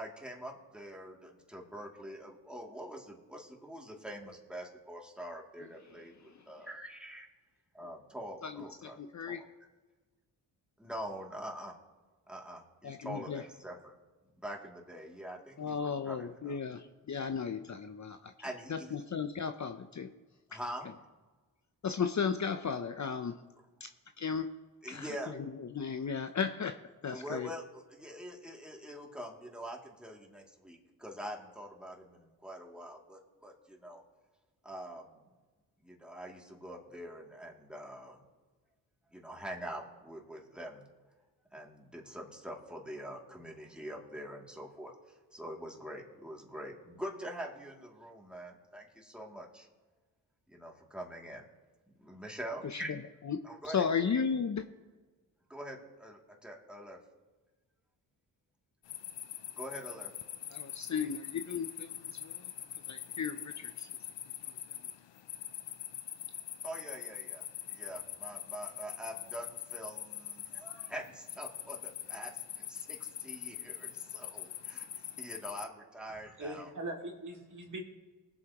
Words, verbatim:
I came up there to Berkeley. Oh, what was the what's the who was the famous basketball star up there that played with uh, uh, tall? Talking about Stephen Curry? No, uh, uh, uh, uh. He's back taller than Stephen. Back in the day, yeah, I think. He's oh, yeah, yeah, I know what you're talking about. I he, that's my son's godfather too. Huh? Okay. That's my son's godfather. Um, I can't remember. Yeah. His name. Yeah. That's well, great. Well, it, it, it'll come. You know, I can tell you next week because I haven't thought about him in quite a while. But, but you know, um, you know, I used to go up there and, and uh, you know, hang out with, with them and did some stuff for the uh, community up there and so forth. So it was great. It was great. Good to have you in the room, man. Thank you so much, you know, for coming in. Michelle? For sure. Oh, so ahead. Are you... Go ahead, uh, Aleph. Go ahead, Aleph. I was saying, are you doing film as well? Because I hear Richard says he's doing film. Oh, yeah, yeah, yeah. Yeah, my, my, uh, I've done film and stuff for the past sixty years. So, you know, I'm retired now. Yeah, he's, he's been...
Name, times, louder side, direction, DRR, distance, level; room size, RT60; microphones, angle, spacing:
voice 1, 0.0-7.3 7.7-9.4 10.8-11.7 12.3-13.9 14.4-16.6 18.4-19.0 20.5-20.9 24.8-25.3 27.1-34.0 34.6-35.2 35.8-38.2 39.1-40.8 41.5-49.7 50.5-51.5 52.0-52.9 53.4-54.1 55.5-57.0 59.6-60.1 66.6-76.7, equal, ahead, -1 dB, 2.7 m, -45 dB
voice 2, 8.4-9.4 12.8-13.4 15.6-18.3 18.7-20.1 20.5-20.6 21.8-23.4 23.8-23.9 24.2-24.5 24.9-25.1 25.3-27.5 52.6-52.8 53.3-54.6 60.5-62.5 62.9-63.9, left 6 dB, 40° left, 7 dB, 0.7 m, -35 dB
sound 1, 58.9-75.7, left 11 dB, 75° left, 0.7 m, -43 dB
voice 3, 76.1-77.8, right 1 dB, 45° right, 0 dB, 2.5 m, -42 dB
20.0 x 7.9 x 3.0 m, 1.3 s
cardioid pair, 50°, 43 cm